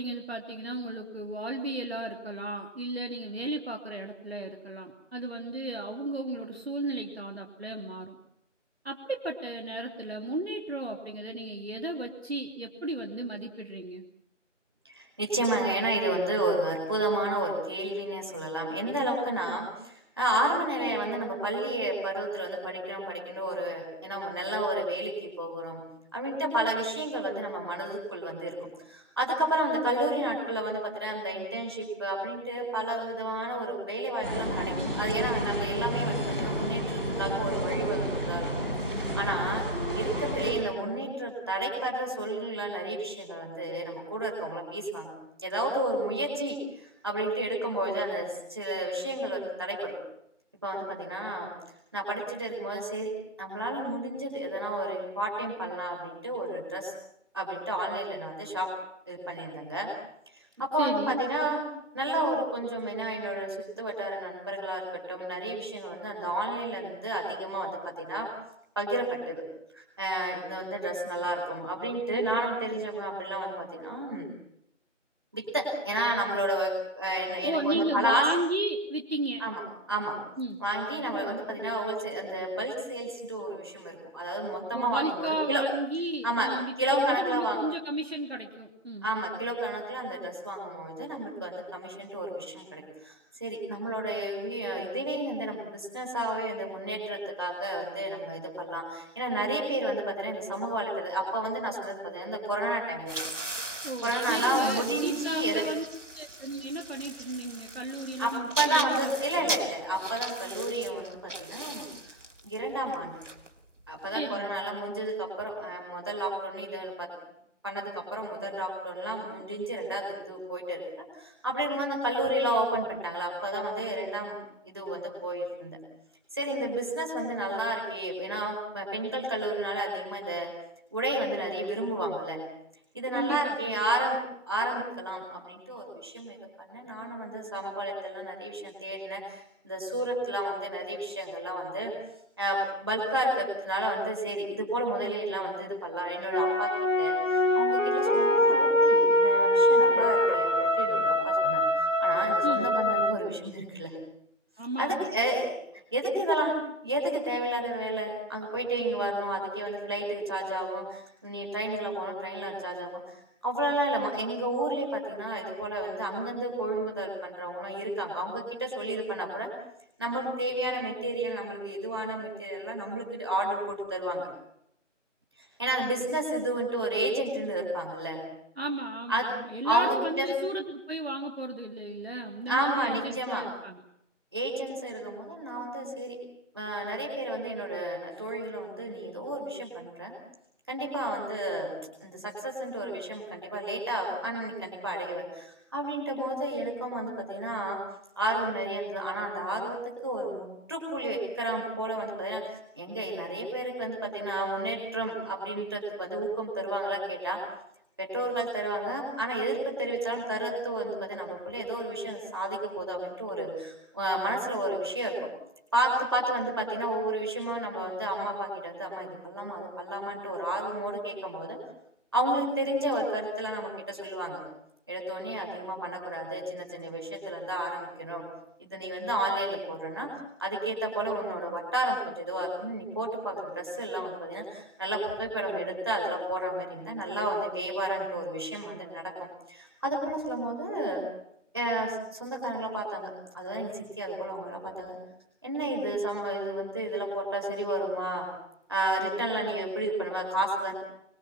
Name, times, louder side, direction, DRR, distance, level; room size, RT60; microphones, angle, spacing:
voice 1, 0.0-8.2 8.8-14.0 60.8-61.2 77.4-79.4 80.4-80.6 84.7-89.1 103.8-105.8 106.1-109.1 109.4-109.6 114.1-114.6 133.1-133.8 152.4-152.7 154.6-155.1 178.6-183.8, right 1 dB, 55° right, 3 dB, 3.2 m, -34 dB
voice 2, 14.8-25.8 26.1-38.5 38.8-39.7 39.9-45.1 45.4-46.6 47.0-49.9 50.6-51.5 51.9-56.9 57.3-58.7 59.1-59.9 60.6-61.6 61.9-68.3 68.7-69.4 69.7-74.3 75.3-78.3 79.4-80.2 80.6-85.6 86.2-87.6 89.0-103.1 104.0-105.7 108.2-112.1 112.4-113.2 113.9-117.1 117.6-124.4 124.6-125.8 126.3-130.5 130.9-132.4 132.9-134.2 134.5-141.9 142.4-146.7 147.0-154.0 154.8-155.5 155.9-156.6 156.8-163.2 163.4-169.5 170.0-174.3 175.6-178.2 179.1-179.3 179.6-180.3 182.5-183.5 184.3-186.2 186.5-190.1 190.7-191.7 192.0-197.8 198.2-207.4 208.0-215.2 215.7-221.6 222.1-224.4 224.9-228.2 228.6-241.0 241.5-245.0 245.4-248.3 248.7-250.7, right 1 dB, 20° right, 0 dB, 5.0 m, -31 dB
sound 1, 34.2-40.5, equal, 5° right, 3.3 m, -31 dB
sound 2, 103.0-114.0, right 2 dB, 70° right, 3.8 m, -38 dB
Minimoog lead solo, 146.3-153.1, left 1 dB, 85° left, 4.6 m, -23 dB
25.0 x 25.0 x 7.4 m, 0.75 s
figure-of-eight pair, 180°, 38 cm